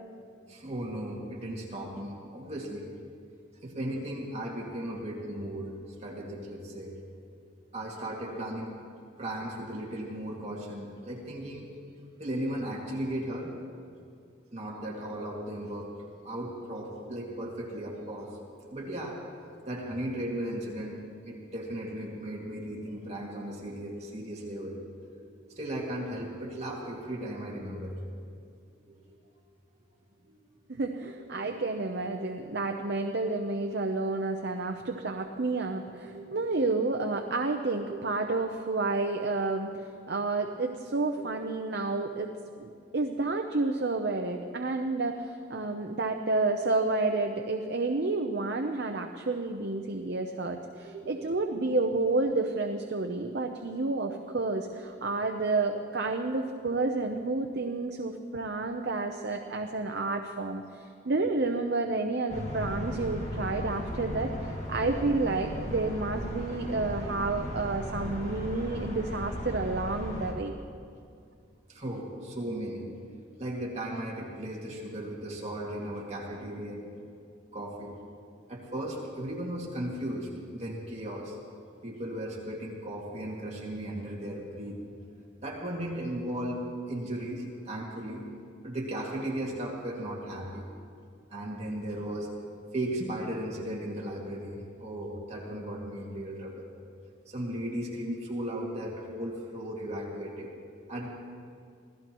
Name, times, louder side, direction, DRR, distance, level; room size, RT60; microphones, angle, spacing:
voice 1, 0.5-2.9 3.6-6.9 7.7-8.7 9.2-11.7 12.2-13.5 14.5-15.9 16.2-18.4 18.7-19.2 19.7-21.0 21.3-28.1 28.9-29.1 30.2-30.4 31.4-31.5 36.0-36.3 37.9-38.0 41.2-41.3 50.8-51.4 54.5-54.6 71.7-76.9 77.5-77.9 78.5-81.5 81.8-85.0 85.4-88.2 88.6-90.7 91.3-92.3 92.7-96.7 97.3-100.5 100.9-101.1, right 1 dB, 30° right, -3 dB, 2.3 m, -36 dB
voice 2, 30.7-42.3 42.6-70.5, right 3 dB, 55° right, 4 dB, 0.7 m, -30 dB
sound 1, 62.3-70.3, equal, 35° left, 2.1 m, -36 dB
25.5 x 16.5 x 3.1 m, 2.4 s
head